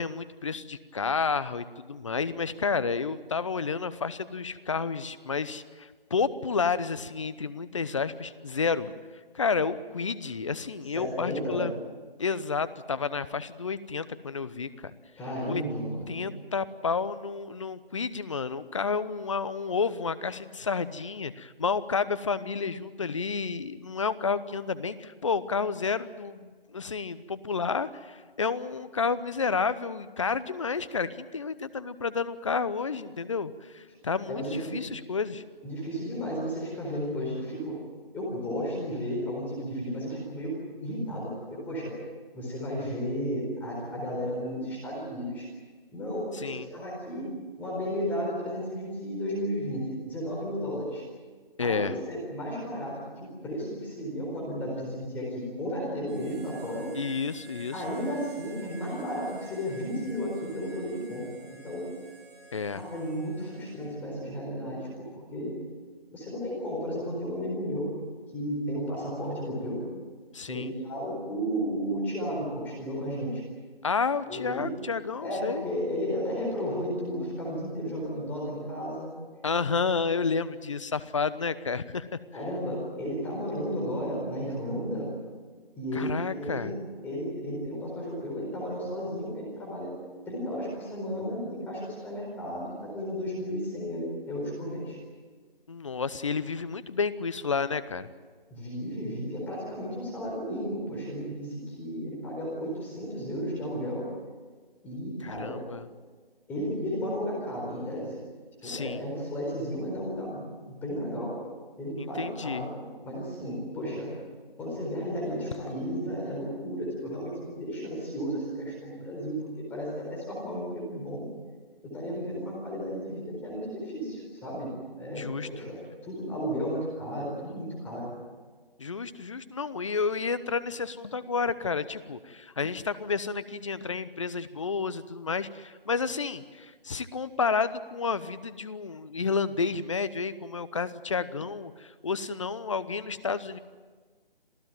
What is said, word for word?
muito preço de carro e tudo mais, mas, cara, eu tava olhando a faixa dos carros mais populares, assim, entre muitas aspas, zero. Cara, o Kwid, assim, eu particular... Exato, tava na faixa do oitenta quando eu vi, cara. oitenta pau num, num Kwid, mano. O carro é um, um ovo, uma caixa de sardinha. Mal cabe a família junto ali. Não é um carro que anda bem. Pô, o carro zero, assim, popular... É um carro miserável e caro demais, cara. Quem tem oitenta mil para dar num carro hoje, entendeu? Tá muito é difícil as coisas. Difícil demais, você fica vendo depois de filme. Eu gosto de ver alguns tipos de filme, mas eu fico meio indignado. Porque, poxa, você vai ver a, a galera dos Estados Unidos. Não, sim. Você aqui uma B M W trezentos e vinte dois mil e vinte, dezenove mil dólares. É. Aí você é mais barato que o preço que seria uma B M W trezentos e vinte aqui, ou é dele mesmo na fora. Isso, isso. Ainda assim, é mais barato que seria vinte mil aqui pelo poder de compra. Então, é, é muito frustrante essa realidade, porque você não tem como. Por exemplo, eu tenho um amigo meu que tem um passaporte europeu. Sim. O, o, o Thiago, que estudou com a gente. Ah, o Thiago, o Thiagão, é, sei. Ele até reprovou e tudo, ficava o dia inteiro jogando Dota em casa. Aham, eu lembro disso, safado, né, cara? Aí, ele tá morando agora na Irlanda. E Caraca! Ele, ele, ele tem um passaporte europeu, ele tá morando sozinho, ele trabalha trinta horas por semana em caixa de supermercado, tá ganhando dois mil e cem euros por mês. Nossa, e ele vive muito bem com isso lá, né, cara? Vive, vive, é praticamente um salário mínimo. Poxa, ele disse que ele paga oitocentos euros de aluguel. E, caramba! Ele, ele mora no Cacau, em tese. Sim. É um flatzinho, mas é um lugar bem legal. Ele Entendi. Paga, mas assim, poxa, quando você vê a realidade dos países, é loucura, tipo, realmente me deixa ansioso essa questão do Brasil, porque parece que até se formar um emprego bom, eu estaria vivendo uma qualidade de vida que é muito difícil, sabe? É, justo. Tudo, aluguel muito caro, tudo muito caro. Justo, justo. Não, e eu ia entrar nesse assunto agora, cara. Tipo, a gente tá conversando aqui de entrar em empresas boas e tudo mais, mas assim, se comparado com a vida de um irlandês médio aí, como é o caso do Thiagão, ou se não, alguém nos Estados Unidos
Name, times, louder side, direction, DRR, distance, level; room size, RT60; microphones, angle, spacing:
voice 1, 0.0-8.9 9.3-11.8 12.2-14.9 15.5-15.6 16.1-35.4 46.3-46.7 51.6-52.0 56.9-57.8 62.5-62.8 70.3-70.7 73.8-75.6 79.4-82.1 85.9-86.7 95.7-98.1 105.2-105.9 108.6-109.0 112.0-112.7 125.2-125.5 128.8-143.6, left 5 dB, 30° left, 15 dB, 0.9 m, -30 dB
voice 2, 10.9-11.7 15.2-16.3 34.3-34.9 35.6-37.8 38.1-41.9 42.3-45.5 45.9-47.2 47.6-51.0 51.6-56.9 57.7-61.8 62.7-65.6 66.1-67.9 68.3-69.9 70.5-73.4 74.3-74.7 75.2-79.1 82.3-85.2 85.8-86.8 87.0-89.9 90.3-95.0 98.5-104.1 104.8-105.6 106.5-108.2 108.6-111.4 111.8-114.2 114.6-121.3 121.8-124.7 125.0-128.1, equal, 5° left, -3 dB, 4.2 m, -33 dB
Harmonica, 56.0-64.1, right 4 dB, 30° right, 7.8 m, -52 dB
27.0 x 16.0 x 9.2 m, 1.5 s
figure-of-eight pair, 160°, 30 cm